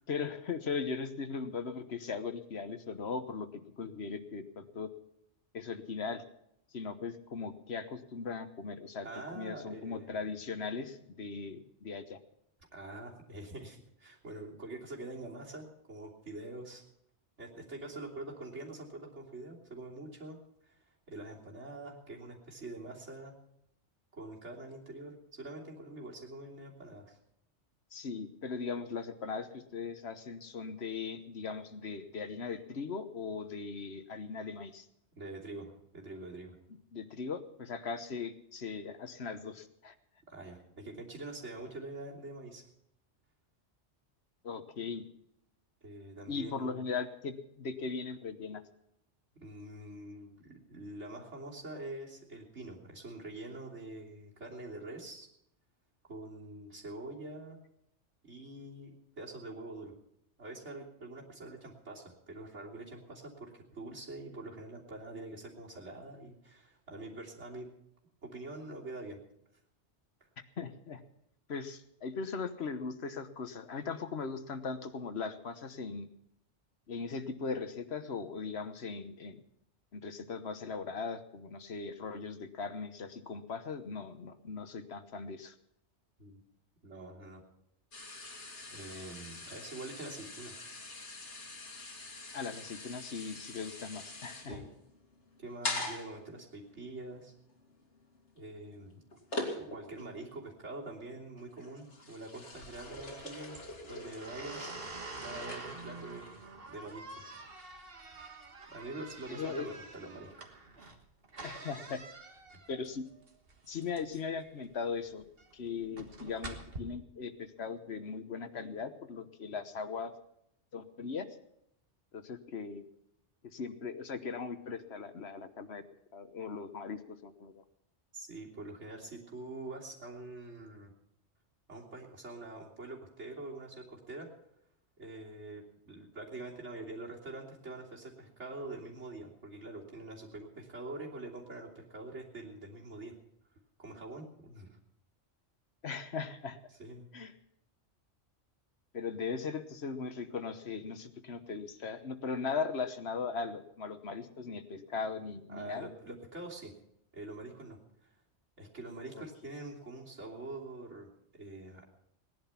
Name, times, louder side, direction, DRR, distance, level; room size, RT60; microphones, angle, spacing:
voice 1, 0.1-4.9 5.5-6.2 6.7-9.1 9.3-12.2 27.9-34.9 36.9-39.9 44.4-45.0 46.3-48.6 70.6-71.0 71.5-76.1 76.9-79.4 79.9-85.5 92.3-94.6 109.3-109.7 111.4-112.0 112.7-113.1 113.7-115.3 115.5-120.1 120.7-121.3 122.1-122.9 123.4-125.8 126.1-127.6 145.8-146.6 147.1-147.3 148.9-155.9 159.1-159.3, left 5 dB, 65° left, 10 dB, 1.3 m, -39 dB
voice 2, 9.0-10.3 12.7-16.8 17.4-20.8 21.1-23.3 24.1-27.2 35.2-36.6 40.3-42.6 45.8-46.7 49.4-55.3 56.1-57.6 58.2-59.9 60.4-67.7 68.2-69.2 86.2-86.4 86.8-87.4 88.7-90.6 94.5-94.7 95.4-97.3 98.3-99.0 99.6-103.6 103.9-104.7 105.1-106.4 106.7-107.4 107.6-107.7 108.7-110.5 110.8-110.9 128.1-130.9 131.7-134.3 135.0-143.1 143.8-144.8 146.8-147.1 155.5-156.7 157.1-158.1 158.6-161.8, right 2 dB, 85° right, -2 dB, 3.5 m, -45 dB
sound 1, 87.9-100.1 100.5-100.8 101.4-106.4, left 2 dB, 90° left, 2.7 m, -44 dB
sound 2, 102.5-116.8, right 3 dB, 55° right, 1.7 m, -47 dB
18.5 x 11.0 x 5.8 m, 0.76 s
omnidirectional pair, 1.2 m